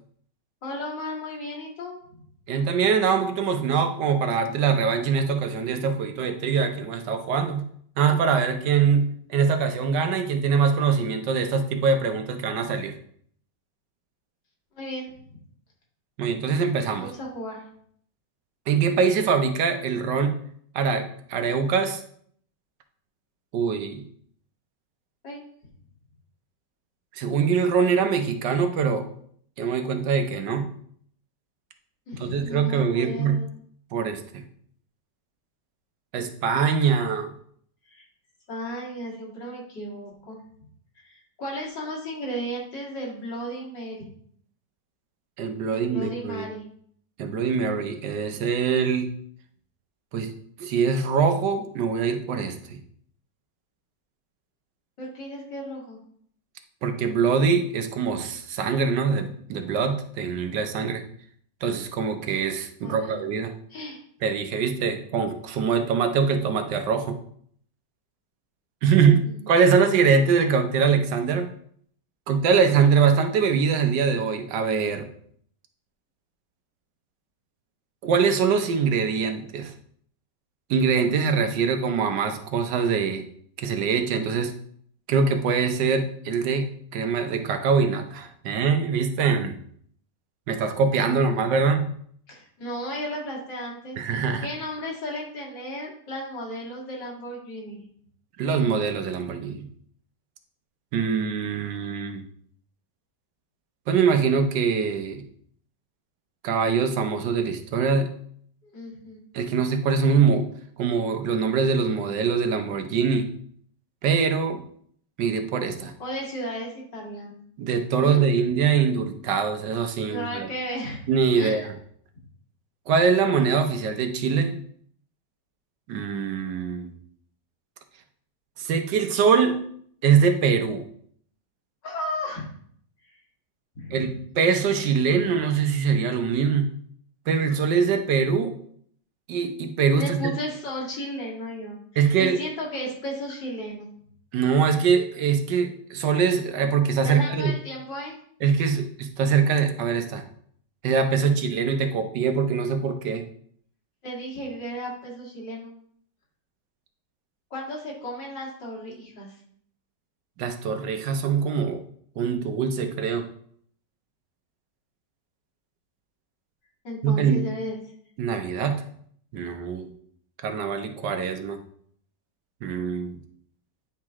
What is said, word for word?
Hola Omar, muy bien, ¿y tú? Bien, también andaba un poquito emocionado como para darte la revancha en esta ocasión de este jueguito de trivia que hemos estado jugando. Nada más para ver quién en esta ocasión gana y quién tiene más conocimiento de estos tipos de preguntas que van a salir. Muy bien, Muy bien, entonces empezamos. vamos a jugar. ¿En qué país se fabrica el ron Ara- Areucas? Uy, Ay, según yo el ron era mexicano, pero ya me doy cuenta de que no. Entonces creo que me voy a ir por, pues por este. España. España, siempre me equivoco. ¿Cuáles son los ingredientes del Bloody Mary? El Del Bloody Bloody Mary. Mary. El Bloody Mary es el. Pues si es rojo, me voy a ir por este. ¿Por qué dices que es rojo? Porque bloody es como sangre, ¿no? De, de blood, de- en inglés sangre. Entonces como que es roja la Ah, bebida. Te dije, ¿viste? Con zumo de tomate o que el tomate es rojo. ¿¿Cuáles son los ingredientes del cóctel Alexander? Cóctel Alexander, bastante bebidas el día de hoy. A ver, ¿cuáles son los ingredientes? Ingredientes se refiere como a más cosas de que se le echa, entonces creo que puede ser el de crema de cacao y nata. ¿Eh? ¿Viste? Me estás copiando nomás, ¿verdad? no, ya lo hablaste antes. ¿Qué nombre suelen tener las modelos de Lamborghini? Los modelos de Lamborghini. Mm, pues me imagino que caballos famosos de la historia. Ujú. Es que no sé cuáles son los mo- como los nombres de los modelos de Lamborghini, pero miré por esta. O de ciudades italianas. De toros de India indultados, eso sí, Nada pero que ver. ni idea. ¿Cuál es la moneda oficial de Chile? Mm, sé que el sol es de Perú. El peso chileno, no sé si sería lo mismo. Pero el sol es de Perú y, y Perú Le está... cer- puse sol chileno yo. Es que, Y el- siento que es peso chileno. no, es que, es que sol es, eh, porque está Estás cerca dando el de, tiempo, ¿eh? es que es- está cerca de, a ver, está. Era peso chileno y te copié porque no sé por qué. Te dije que era peso chileno. ¿Cuándo se comen las torrijas? Las torrejas son como un dulce, creo. Entonces En debe de ser. Navidad, no. Carnaval y Cuaresma. Mm.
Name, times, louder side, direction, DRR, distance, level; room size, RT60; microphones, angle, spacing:
voice 1, 0.6-2.0 14.8-15.1 17.0-17.7 25.2-25.4 32.1-33.5 37.9-38.1 38.5-40.4 41.0-44.2 45.7-46.7 55.0-56.0 62.8-63.2 63.7-64.0 69.3-69.4 91.0-91.4 92.3-94.0 94.4-97.9 108.6-109.2 116.0-117.4 118.0-118.3 120.1-121.0 121.3-121.7 131.8-132.5 133.8-134.2 140.0-143.9 147.0-148.1 154.0-155.7 157.5-159.3 166.8-167.8, equal, 85° left, -3 dB, 2.7 m, -34 dB
voice 2, 2.5-7.7 8.0-13.0 16.2-17.1 18.7-20.4 20.7-22.0 23.5-24.0 27.1-29.1 29.6-30.7 32.2-33.4 33.9-34.4 36.1-37.3 45.4-46.5 47.2-49.1 50.1-50.3 50.6-52.5 56.8-61.0 61.6-63.5 64.2-67.2 68.8-71.5 72.3-75.1 78.0-79.7 80.7-83.2 83.6-84.5 85.1-89.6 90.5-91.9 94.0-94.5 98.4-99.7 100.9-102.2 103.9-105.2 106.4-108.1 109.3-110.5 110.8-113.3 114.0-114.6 115.2-115.9 117.6-120.5 121.1-121.7 122.9-124.6 125.9-126.9 128.6-129.6 130.0-130.8 133.9-136.7 137.3-138.5 139.3-140.3 142.0-142.4 144.3-147.5 148.4-150.2 150.8-153.2 160.4-161.8 162.2-163.3 167.0-167.5 168.2-168.9 169.3-169.9 170.4-171.6 172.6-173.2, right 6 dB, 80° right, 7 dB, 1.4 m, -23 dB
9.5 x 4.7 x 3.6 m, 0.62 s
omnidirectional pair, 1.9 m